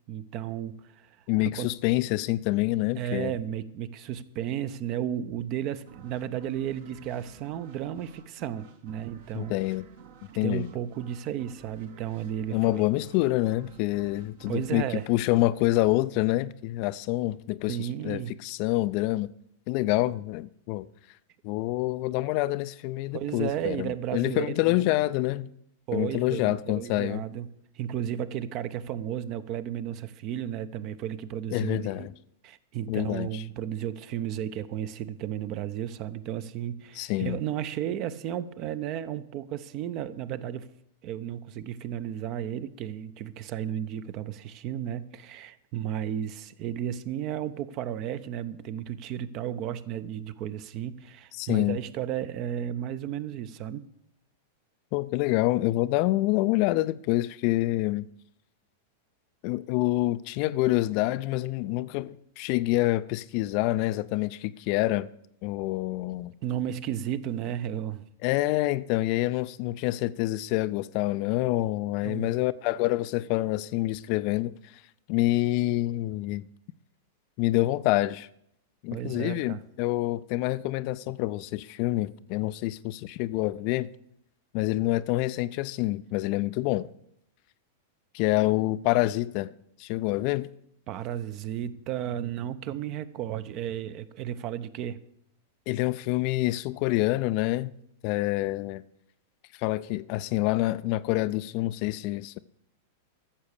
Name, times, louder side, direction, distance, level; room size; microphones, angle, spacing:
voice 1, 0.1-1.7 3.0-9.6 10.4-12.8 14.5-15.1 17.7-18.4 23.1-24.9 25.9-27.5 27.7-32.1 32.4-40.7 41.0-53.9 66.4-68.0 72.0-72.3 78.9-79.6 90.9-95.0, right 10 dB, 40° right, 0.7 m, -33 dB
voice 2, 1.3-3.3 9.3-9.9 10.4-10.7 12.5-19.3 19.7-20.9 21.4-25.5 25.9-27.2 31.5-32.1 32.9-33.3 37.0-37.4 51.4-51.8 54.9-58.1 59.4-65.1 65.4-66.3 68.2-74.5 75.1-76.5 77.4-78.3 78.8-83.9 84.5-86.9 88.1-89.5 89.8-90.5 95.7-97.7 98.0-98.8 99.6-102.4, left 17 dB, 45° left, 0.4 m, -27 dB
sound 1, 5.9-17.3, right 7 dB, 60° right, 1.4 m, -53 dB
14.5 x 7.2 x 6.7 m
figure-of-eight pair, 95°, 0 cm